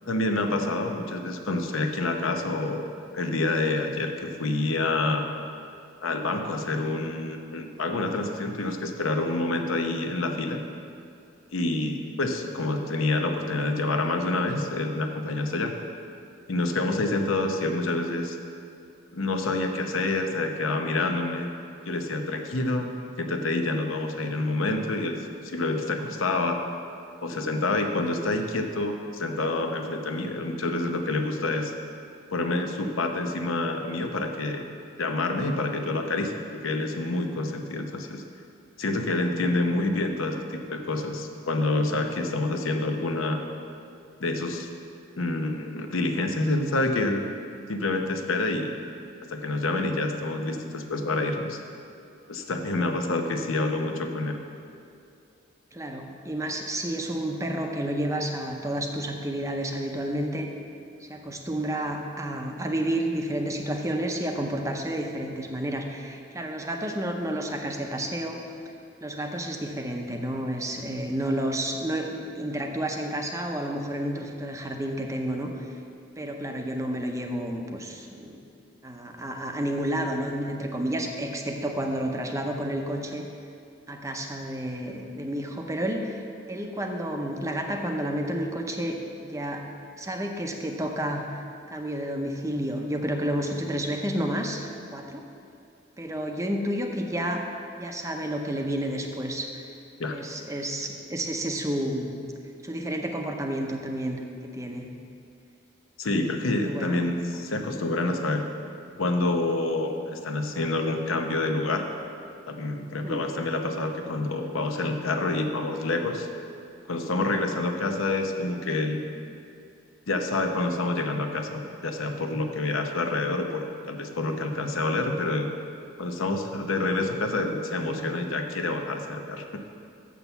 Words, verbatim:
También me ha pasado muchas veces cuando estoy aquí en la casa o el día de ayer que fui a, al banco a hacer un, un pago, una transacción, tuvimos que esperar un momento ahí en la fila y pues como tenía la oportunidad de llevar a Max una vez, él me acompañó hasta allá y nos quedamos ahí sentados y él muchas veces no sabía qué hacer, se quedaba mirándome, yo le decía tranquilo, siéntate ahí, ya nos vamos a ir en un momento y él simplemente se acostaba o se sentaba y cuando está ahí quieto, sentado enfrente a mí, muchas veces lo que le gusta es ponerme su pata encima mío para que llamarme y para que yo lo acaricie, porque él es muy consentido, entonces siento que él entiende muy bien todo ese tipo de cosas cuando sabe que estamos haciendo alguna de esos mmm, diligencias, él sabe que él simplemente espera y hasta que nos llamen y ya estamos listos después para irnos. Entonces también me ha pasado que sí hablo mucho con él. Claro, y más si es un perro que lo llevas a todas tus actividades habitualmente, se acostumbra a, a vivir diferentes situaciones y a comportarse de diferentes maneras. Claro, los gatos no, no los sacas de paseo, los gatos es diferente, ¿no? Es, eh, no los no interactúas en casa o a lo mejor en un trocito de jardín que tengo, ¿no? Pero claro, yo no me lo llevo, pues, a, a, a ningún lado, ¿no? Entre comillas, excepto cuando lo traslado con el coche a casa de, de mi hijo, pero él, él cuando, la gata cuando la meto en el coche ya sabe que es que toca cambio de domicilio. Yo creo que lo hemos hecho tres veces, no más, cuatro, pero yo intuyo que ya, ya sabe lo que le viene después. Es, es, es ese su, su diferente comportamiento también que tiene. Sí, creo que bueno, también se acostumbran a saber cuando están haciendo algún cambio de lugar. Por ejemplo, Max también ha pasado que cuando vamos en el carro y vamos lejos, cuando estamos regresando a casa es como que ya sabe cuando estamos llegando a casa, ya sea por lo que vea a su alrededor, por, tal vez por lo que alcance a oler, pero cuando estamos de regreso a casa se emociona y ya quiere bajarse del carro.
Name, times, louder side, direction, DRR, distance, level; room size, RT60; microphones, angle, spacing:
voice 1, 0.0-2.8 3.1-5.3 6.0-10.6 11.5-15.7 16.5-18.4 19.1-21.5 21.9-22.9 23.2-25.2 25.4-26.6 27.2-31.7 32.3-34.6 35.0-38.2 38.8-40.4 40.7-43.4 44.2-44.7 45.2-47.3 47.7-48.7 49.3-51.6 52.3-54.4 100.0-100.2 106.0-108.4 108.9-111.8 112.5-116.3 116.9-119.0 120.1-125.5 126.0-129.6, left 2 dB, 85° left, 4 dB, 0.8 m, -27 dB
voice 2, 55.7-60.5 61.0-68.5 69.0-75.8 76.2-78.4 78.8-83.3 83.9-86.2 86.5-89.7 90.0-91.4 91.7-95.3 96.0-97.5 97.8-99.7 100.1-102.2 102.6-105.0 106.6-107.1 113.0-113.3 127.9-128.0, right 1 dB, 15° right, 3 dB, 0.6 m, -30 dB
7.0 x 6.1 x 6.9 m, 2.5 s
head